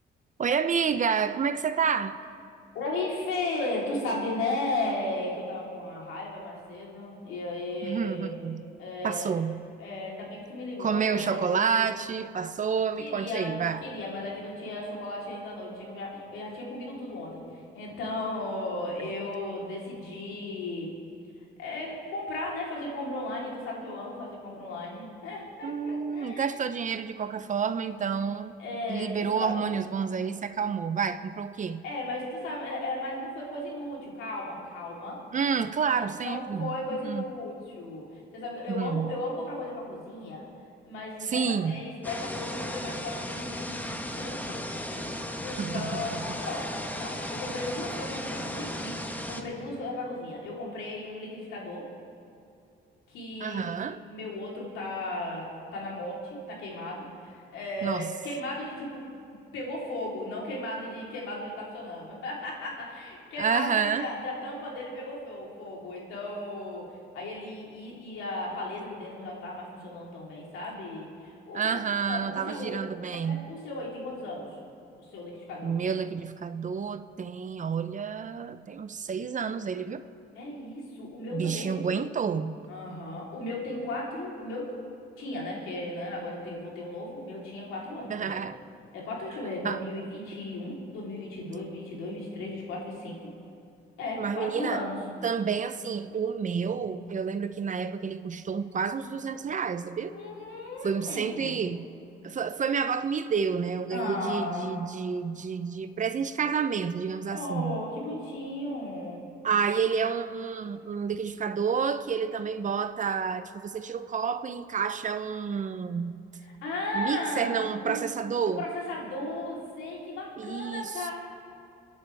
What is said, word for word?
Oi, amiga, como é que você tá? Oi, Fê, tu sabe, né, que eu tava com uma raiva mais cedo, e aí, é, Passou. é, ainda bem que tu me ligou. Comeu chocolate, passou, me conte aí, Queria, vai. queria, mas aqui não tinha chocolate ainda não, tinha, comi- eu já tinha comido tudo ontem. Então, eu decidi, é, comprar, né, fazer compra online, tu sabe que eu amo fazer compra online. Hum, gastou dinheiro de qualquer forma, então É, liberou hormônios exato. bons aí, se acalmou. Vai, comprou o quê? É, mas tu sabe, é, é, mas não foi coisa inútil, calma, calma. Hum, claro, Não, não sempre. foi coisa Uhum, inútil. Você sabe, eu amo, uhum. eu amo comprar coisa pra cozinha, mas dessa Sim. vez, dessa vez eu comprei coisa pra cozinha inteira. Então, é, eu comprei duas coisas. Comprei duas coisas pra cozinha. Eu comprei um liquidificador, que Aham. meu outro tá, tá na morte, tá queimado. É, Nossa. queimado de tipo, pegou fogo, não queimado de queimado não tá funcionando. Queimado de, Aham. da, da tampa dele pegou fo- fogo. Então, aí ele e, e a paleta de dentro já não tava mais funcionando tão bem, sabe? O, Aham, não ah, o tava seu, girando é, bem. o seu aí tem quantos anos? O seu liquidificador? Meu liquidificador tem, olha, tem uns seis anos ele, viu? É isso, o meu Bichinho também. aguentou. Aham. O meu tem quatro. O meu tinha, né? Porque, né, agora eu tenho, vou ter um novo. O meu tinha quatro anos já. É quatro, deixa eu ver. dois mil e vinte e um, dois mil e vinte e dois, vinte e dois, vinte e três, vinte e quatro, vinte e cinco. É, Mas, quatro menina, anos. também assim, o meu, eu lembro que na época ele custou um- quase uns duzentos reais, sabia? Foi um cento Hum. e... Foi, foi minha avó que me deu, né? Eu ganhei de, de, Ah. de, de, de presente de casamento, digamos assim. Oh, que bonitinho. Aí ele é um, um, um liquidificador que ele também bota, tipo, você tira o copo e encaixa um mixer, não, um Ah! Um processador. processador, sei, que bacana, Isso. cara.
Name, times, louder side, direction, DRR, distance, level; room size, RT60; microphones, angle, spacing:
voice 1, 0.4-2.2 7.8-8.6 9.0-9.6 10.8-13.8 25.6-28.5 28.9-31.8 35.3-37.2 38.7-39.1 41.3-41.8 45.6-46.1 53.4-54.0 57.8-58.1 63.4-64.1 71.5-73.5 75.6-80.0 81.3-82.6 88.1-88.6 89.6-89.8 94.2-94.8 95.2-100.1 100.8-101.9 102.2-107.8 109.4-116.2 116.9-118.6 120.4-120.9, right 6 dB, 40° right, 11 dB, 0.7 m, -29 dB
voice 2, 2.7-8.3 8.8-9.5 9.8-11.8 13.0-13.5 13.8-20.9 21.6-26.6 28.6-29.8 31.8-35.2 36.0-40.5 40.8-49.0 49.3-51.9 53.1-53.6 54.1-59.0 59.5-66.9 67.1-72.8 73.1-74.6 75.1-75.8 80.3-81.9 82.7-84.7 85.2-88.4 88.9-93.3 94.0-95.0 100.1-101.6 103.9-104.9 107.3-109.2 116.6-118.1 118.5-121.1, left 2 dB, 90° left, -3 dB, 3.6 m, -35 dB
sound 1, 42.0-49.4, left 1 dB, 10° left, 1.2 m, -35 dB
27.5 x 10.5 x 3.4 m, 2.5 s
cardioid pair, 90°, 20 cm